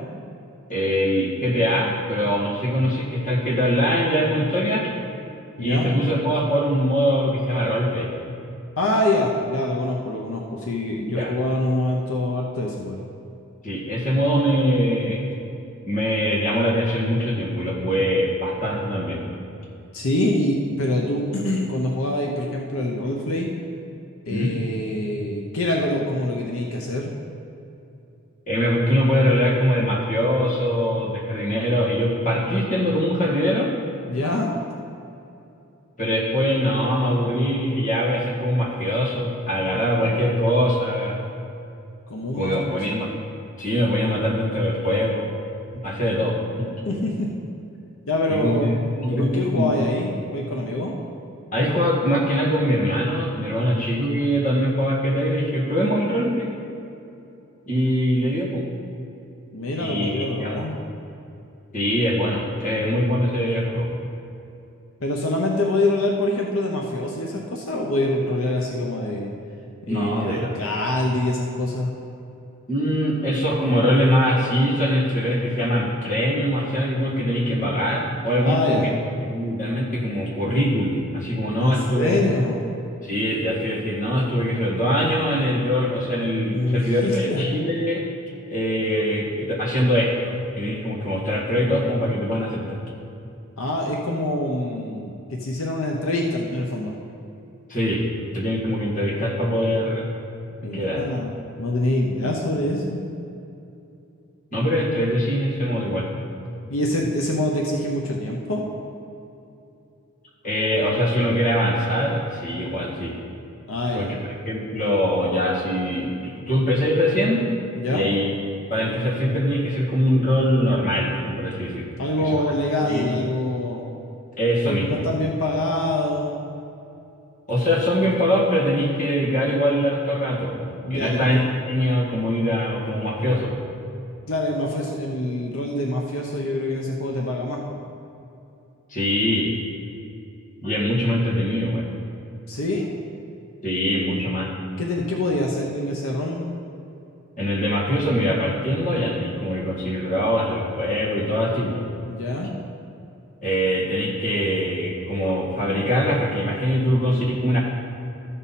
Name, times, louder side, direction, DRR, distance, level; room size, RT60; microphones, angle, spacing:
voice 1, 0.7-4.9 5.6-8.1 11.2-11.3 13.6-15.3 15.9-19.2 24.3-24.6 28.5-33.7 36.0-41.2 42.3-43.1 43.6-45.3 45.8-46.7 48.3-49.7 51.5-56.5 57.7-58.7 59.8-60.7 61.7-63.9 69.9-70.5 72.7-78.9 79.3-82.2 83.0-88.0 88.5-92.8 97.7-98.0 98.3-100.1 100.7-101.0 104.5-106.1 110.4-113.2 114.0-117.4 117.9-118.3 118.7-121.9 122.2-122.4 122.9-123.2 124.4-125.0 127.5-133.6 138.9-139.6 140.6-141.9 143.6-144.5 147.4-151.8 153.4-157.6, equal, 40° left, -4 dB, 1.9 m, -22 dB
voice 2, 5.6-5.9 8.8-13.0 19.9-23.5 24.3-27.1 34.1-34.5 42.1-42.8 46.9-47.3 48.0-48.7 49.1-51.0 59.5-60.8 65.0-69.3 69.8-71.9 78.4-78.9 81.6-82.6 86.5-87.4 93.6-96.9 100.6-101.3 101.6-103.1 106.7-108.7 113.7-114.1 117.7-118.1 122.0-123.9 124.6-126.4 130.8-131.3 134.3-137.6 142.5-142.9 144.8-146.4 152.0-152.5, left 1 dB, 75° left, 0 dB, 0.8 m, -25 dB
13.5 x 5.5 x 4.2 m, 2.8 s
head